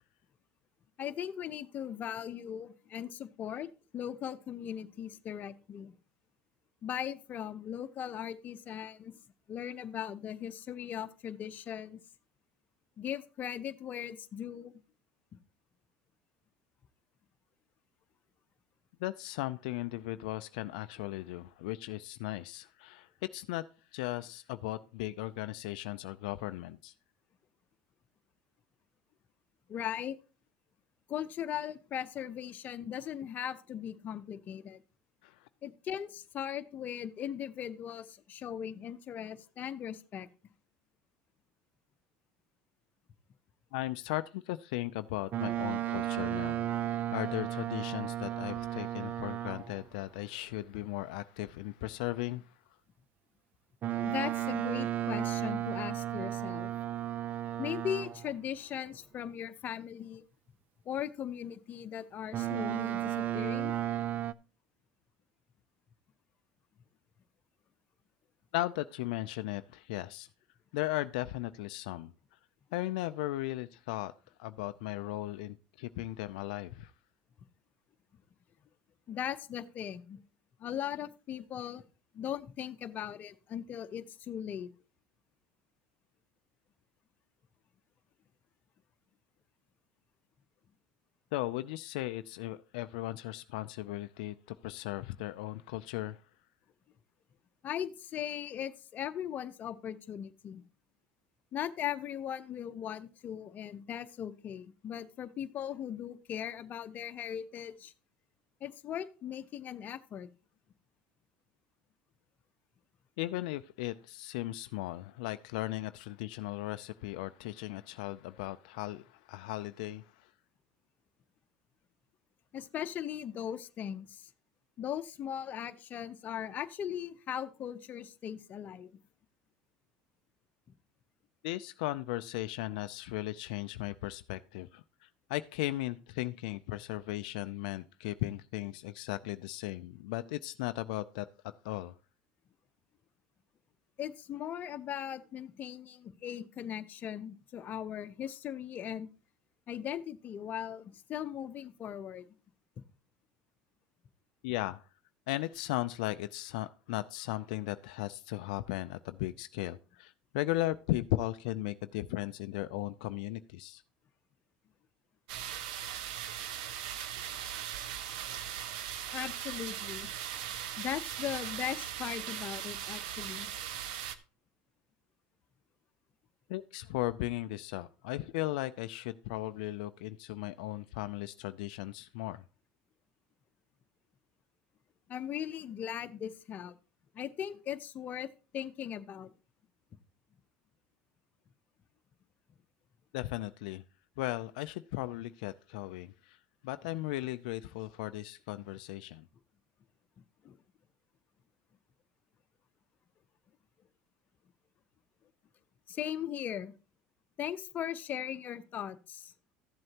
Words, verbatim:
I think we need to value and support local communities directly. Buy from local artisans, learn about the history of traditions, give credit where it's due. That's something individuals can actually do, which is nice. It's not just about big organizations or governments. Right? Cultural preservation doesn't have to be complicated. It can start with individuals showing interest and respect. I'm starting to think about my own culture now. Are there traditions that I've taken for granted that I should be more active in preserving? That's a great question to ask yourself. Maybe traditions from your family or community that are slowly disappearing. Now that you mention it, yes, there are definitely some. I never really thought about my role in keeping them alive. That's the thing. A lot of people don't think about it until it's too late. So, would you say it's e- everyone's responsibility to preserve their own culture? I'd say it's everyone's opportunity. Not everyone will want to, and that's okay. But for people who do care about their heritage, it's worth making an effort. Even if it seems small, like learning a traditional recipe or teaching a child about hol- a holiday. Especially those things. Those small actions are actually how culture stays alive. This conversation has really changed my perspective. I came in thinking preservation meant keeping things exactly the same, but it's not about that at all. It's more about maintaining a connection to our history and identity while still moving forward. Yeah, and it sounds like it's so- not something that has to happen at a big scale. Regular people can make a difference in their own communities. Absolutely. That's the best part about it, actually. Thanks for bringing this up. I feel like I should probably look into my own family's traditions more. I'm really glad this helped. I think it's worth thinking about. Definitely. Well, I should probably get going, but I'm really grateful for this conversation. Same here. Thanks for sharing your thoughts.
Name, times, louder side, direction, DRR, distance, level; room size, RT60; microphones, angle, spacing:
voice 1, 1.0-5.9 6.8-9.1 9.5-12.0 13.0-14.8 29.7-30.2 31.1-34.8 35.6-40.3 54.0-56.7 57.6-60.2 60.9-63.8 79.1-80.2 80.6-81.8 82.1-84.7 97.6-100.6 101.5-107.9 108.6-110.3 122.5-124.3 124.8-128.9 144.0-149.1 149.7-152.2 169.1-170.1 170.8-173.5 185.1-186.8 187.1-188.3 188.5-189.3 200.4-200.6 205.9-206.7 207.4-209.3, left 10 dB, 45° left, 10 dB, 0.8 m, -39 dB
voice 2, 19.0-23.6 23.9-26.9 35.2-35.5 43.7-46.7 47.1-52.4 68.5-70.3 70.7-72.1 72.7-74.1 74.4-76.9 91.3-96.2 113.2-120.3 131.4-141.9 154.4-154.8 155.3-163.8 176.5-182.4 193.1-193.8 194.2-196.4 196.6-199.2, left 17 dB, 85° left, 10 dB, 0.4 m, -37 dB
Boat Water vehicle, 45.3-49.8 53.8-58.3 62.3-64.3, right 13 dB, 45° right, 0.4 m, -34 dB
sound 1, 165.3-174.2, right 10 dB, 85° right, 0.8 m, -39 dB
13.5 x 7.7 x 2.9 m, 0.35 s
supercardioid pair, 105°, 4 cm